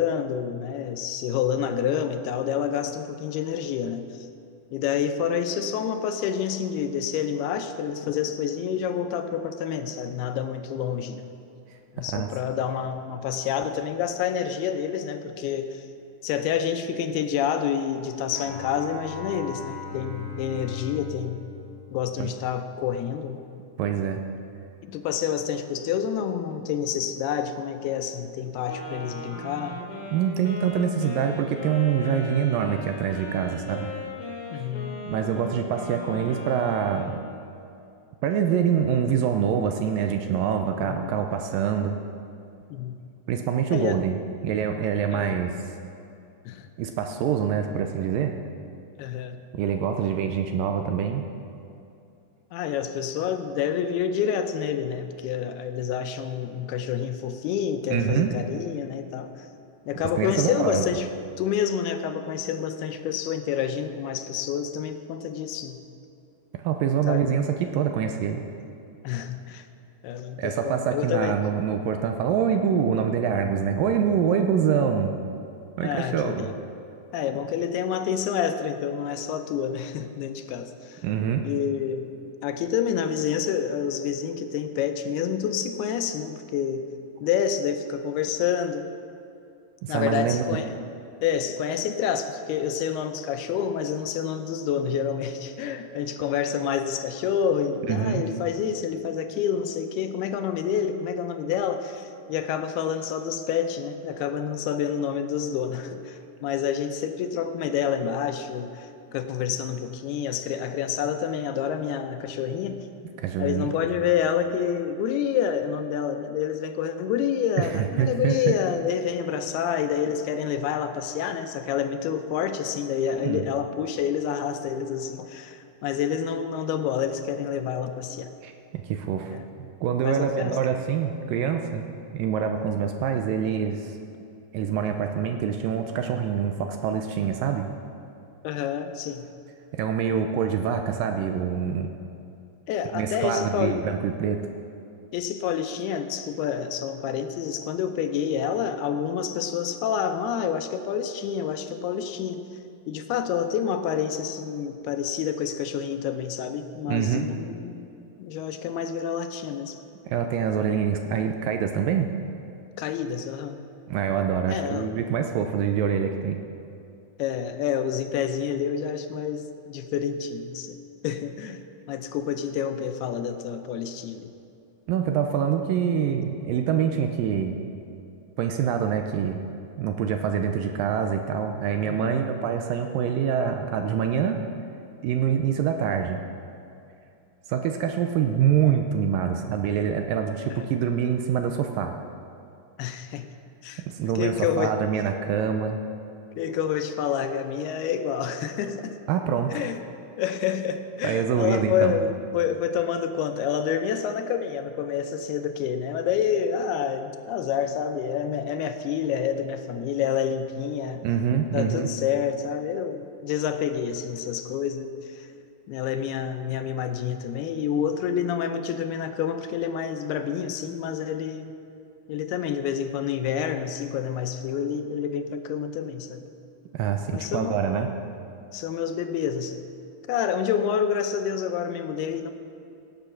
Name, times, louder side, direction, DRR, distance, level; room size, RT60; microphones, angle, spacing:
voice 1, 0.0-4.3 4.7-11.3 11.9-15.8 16.2-21.4 21.9-23.4 24.8-29.8 34.5-35.0 40.8-41.1 42.7-43.0 43.7-44.0 45.1-45.4 46.5-46.7 49.0-49.4 52.5-59.5 59.9-61.1 61.4-65.8 67.1-67.4 69.0-69.7 70.0-71.4 75.8-76.6 77.1-81.1 81.4-82.1 82.4-86.9 87.2-88.9 89.9-90.8 91.2-112.9 113.4-128.3 129.3-129.4 130.0-130.6 138.4-139.3 142.7-143.8 145.1-152.5 152.9-157.9 158.2-159.8 162.8-163.7 164.5-164.9 167.2-170.8 171.0-174.3 181.9-182.3 190.5-190.7 192.8-193.3 193.6-193.8 194.2-194.7 196.4-199.0 199.5-199.8 200.2-211.1 211.5-215.3 215.7-221.5 222.1-226.2 227.1-227.6 228.5-229.6 230.1-232.3, left 8 dB, 80° left, 8 dB, 2.6 m, -28 dB
voice 2, 12.0-12.3 22.2-22.3 23.8-24.2 30.1-33.9 35.1-37.2 38.2-42.0 43.3-44.2 44.4-45.5 46.8-48.3 49.5-51.2 57.9-58.3 60.2-60.8 66.5-68.4 70.4-75.2 75.8-76.5 81.0-81.5 89.8-90.6 97.8-98.2 113.2-113.7 117.6-118.5 123.2-123.4 128.4-131.9 132.1-134.0 134.5-137.7 139.7-141.9 142.9-144.5 156.9-157.3 160.1-162.1 163.9-166.4 174.9-177.6 178.4-179.4 179.8-184.4 185.0-186.2 187.5-191.9 193.9-195.8 199.1-199.6 201.0-202.0 211.0-211.9 226.7-227.9, right 8 dB, 85° right, 5 dB, 2.0 m, -25 dB
Bowed string instrument, 18.3-22.7, left 4 dB, 35° left, 2.2 m, -39 dB
Wind instrument woodwind instrument, 28.6-37.3, left 1 dB, 55° left, 3.0 m, -38 dB
17.0 x 8.0 x 5.8 m, 2.5 s
omnidirectional pair, 4.6 m